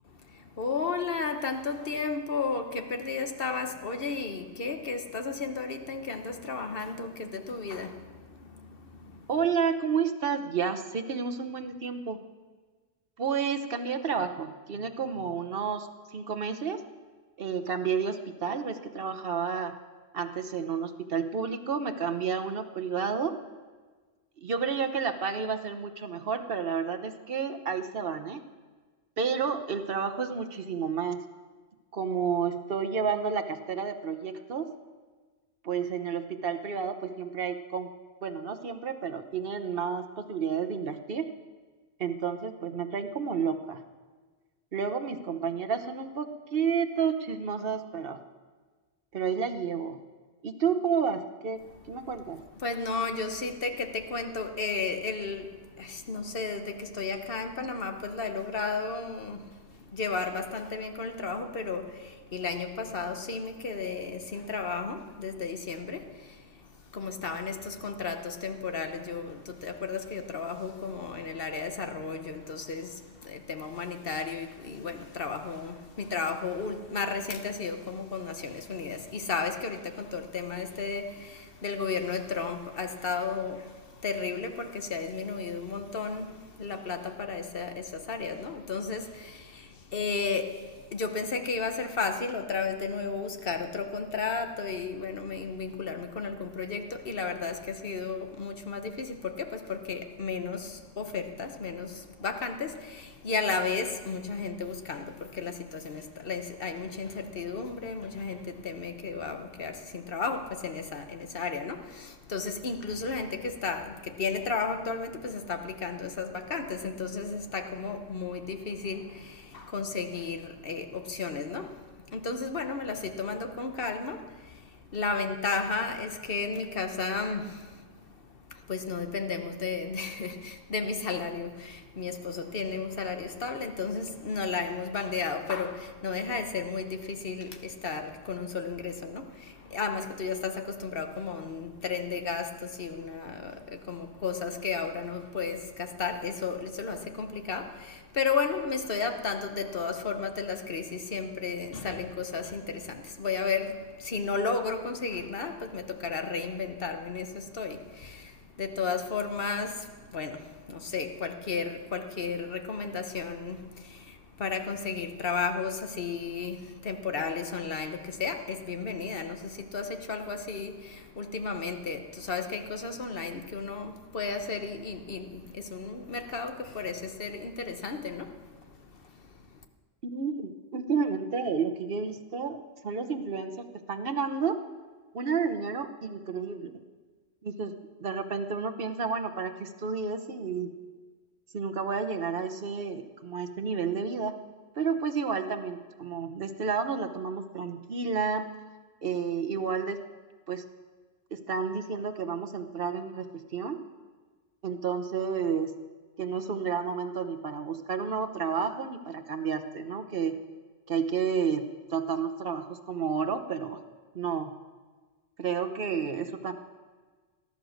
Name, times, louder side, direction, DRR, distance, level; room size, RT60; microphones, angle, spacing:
voice 1, 0.0-9.3 52.6-179.6, left 5 dB, 50° left, 7 dB, 1.3 m, -33 dB
voice 2, 9.3-12.2 13.2-16.8 17.4-19.8 20.1-23.3 24.4-28.4 29.2-31.2 31.9-34.7 35.6-37.9 38.2-41.3 42.0-43.8 44.7-48.2 49.1-50.0 50.4-51.6 51.9-52.4 180.0-182.6 182.8-184.6 185.1-186.7 187.4-187.7 188.0-190.7 191.5-194.4 194.8-198.5 199.0-200.0 200.5-200.6 201.3-203.3 203.5-203.8 204.6-205.7 206.2-210.4 210.9-211.6 211.9-213.8 214.1-214.5 215.4-216.5, right 6 dB, 50° right, 7 dB, 1.2 m, -31 dB
18.5 x 11.0 x 6.5 m, 1.4 s
omnidirectional pair, 1.2 m